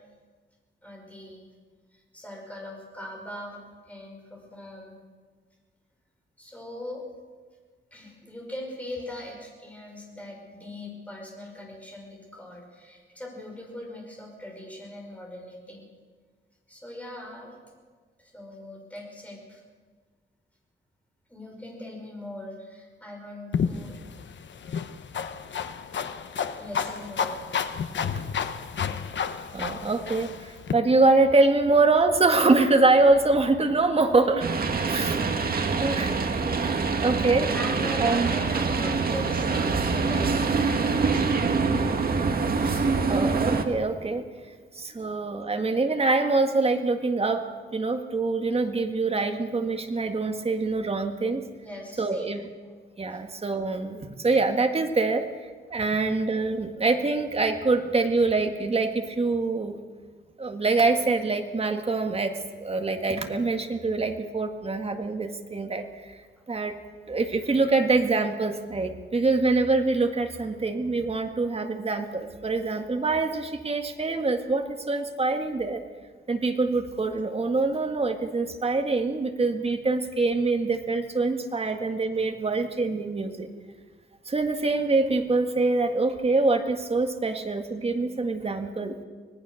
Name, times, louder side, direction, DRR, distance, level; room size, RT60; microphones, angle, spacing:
voice 1, 0.8-1.5 1.9-5.0 6.4-7.0 7.9-15.8 16.7-17.6 18.2-19.6 21.3-24.0 24.3-24.4 26.5-27.4 37.5-41.9 42.5-42.9 51.6-52.3 53.1-53.2, left 1 dB, 5° left, 0 dB, 5.8 m, -41 dB
sound 1, 23.5-30.7, left 7 dB, 65° left, 1.0 m, -31 dB
voice 2, 29.5-30.3 30.7-34.5 34.9-36.1 37.0-37.5 38.0-38.3 43.0-44.2 44.8-47.4 47.7-51.4 52.0-52.5 53.0-55.2 55.7-59.8 60.4-62.3 62.6-65.8 66.5-66.7 67.1-75.8 76.3-83.5 84.3-88.9, right 3 dB, 30° right, 5 dB, 1.8 m, -24 dB
sound 2, 34.4-43.6, right 4 dB, 45° right, 1.7 m, -25 dB
25.0 x 18.5 x 6.5 m, 1.5 s
wide cardioid pair, 155°, 20 cm